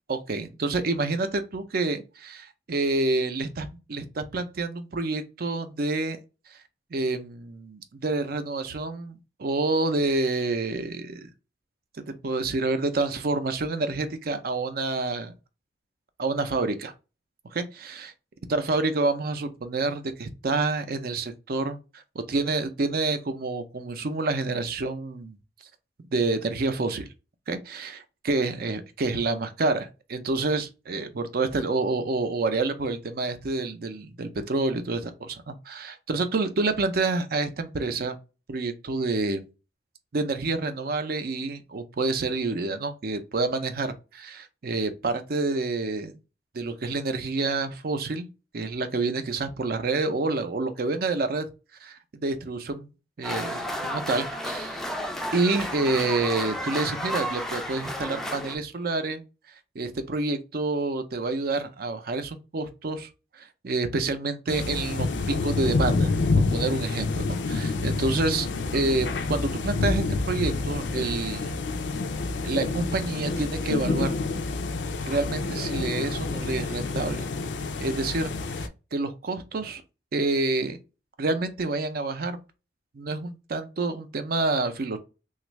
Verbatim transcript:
Ok, entonces imagínate tú que eh, le estás, le estás planteando un proyecto de, em, de renovación o de, ¿qué te puedo decir? A ver, de transformación energética a una, a una fábrica. ¿Ok? Esta fábrica vamos a suponer de que está en el sector o tiene, tiene como, como insumo la generación de energía fósil. ¿Ok? Que, eh, que es la más cara. Entonces, eh, por todo este, o, o- o- o variable por el tema este del, del, del petróleo y todas estas cosas, ¿no? Entonces, tú, tú le planteas a esta empresa un proyecto de, de energía renovable y, o puede ser híbrida, ¿no? Que pueda manejar eh, parte de, de lo que es la energía fósil, que es la que viene quizás por la red o, la- o lo que venga de la red de distribución eh, como tal y eh, tú le dices, mira, le, le puedes instalar paneles solares, este proyecto te va a ayudar a bajar esos costos, eh, especialmente en los picos de demanda, por poner un ejemplo, ¿no? Entonces, eh, cuando tú planteas este proyecto, el, la compañía tiene que evaluar realmente si le es o no le es rentable. Es decir, que los costos eh, realmente vayan a bajar. No es un tanto un tema filosófico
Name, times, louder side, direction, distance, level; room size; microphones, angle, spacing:
voice 1, 0.1-6.2 6.9-11.3 12.1-15.3 16.2-16.9 17.5-18.1 18.5-25.4 26.1-27.1 27.5-38.2 38.5-39.4 40.1-46.2 46.5-48.3 48.5-51.5 51.8-52.9 53.2-54.8 55.3-59.2 59.7-63.1 63.4-68.5 68.7-71.5 72.4-74.1 75.0-77.3 77.8-79.8 80.1-80.8 81.2-82.4 82.9-85.0, right 3 dB, 55° right, 0.5 m, -28 dB
sound 1, 53.2-58.6, equal, ahead, 0.4 m, -32 dB
sound 2, 64.5-78.7, left 3 dB, 75° left, 0.4 m, -28 dB
3.3 x 2.4 x 3.0 m
head